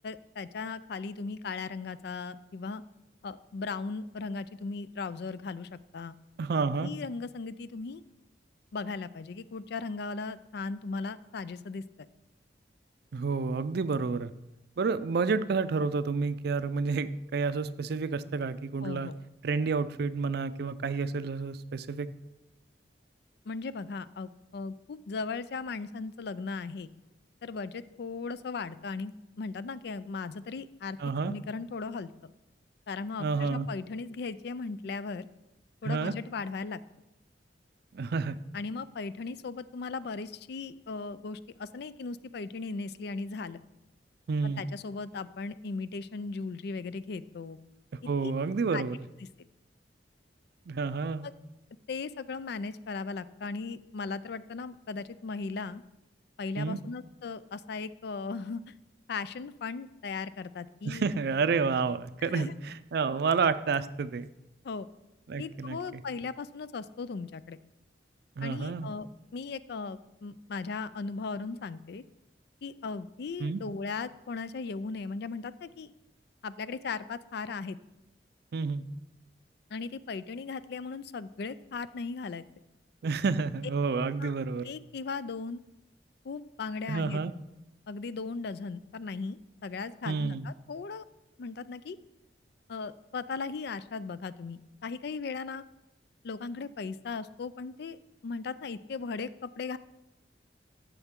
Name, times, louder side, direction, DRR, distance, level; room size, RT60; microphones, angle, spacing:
voice 1, 0.0-2.8 3.2-6.2 6.8-8.0 8.7-11.8 18.8-19.2 23.5-26.9 27.4-31.0 31.3-32.3 32.9-35.3 35.8-36.8 38.5-43.6 44.4-47.6 48.2-48.3 48.7-48.8 49.4-49.5 51.2-51.3 51.9-55.8 56.4-58.7 59.1-61.1 62.3-62.5 64.6-64.9 65.4-67.6 68.4-69.1 69.3-72.0 72.6-75.9 76.4-77.8 79.7-82.4 84.2-84.3 84.6-85.6 86.2-87.2 87.9-91.0 91.4-92.0 92.7-95.6 96.2-99.8, left 4 dB, 65° left, 15 dB, 0.4 m, -37 dB
voice 2, 6.4-6.9 13.1-14.3 14.8-19.1 19.4-22.1 31.0-31.3 33.2-33.7 35.8-36.1 37.9-38.4 44.3-44.6 48.1-49.0 50.7-51.3 56.6-56.8 60.8-64.3 65.3-66.0 68.4-68.9 73.4-73.6 78.5-78.8 83.0-84.7 86.9-87.3 90.1-90.5, right 4 dB, 65° right, 14 dB, 0.4 m, -30 dB
12.0 x 7.0 x 3.7 m, 0.94 s
head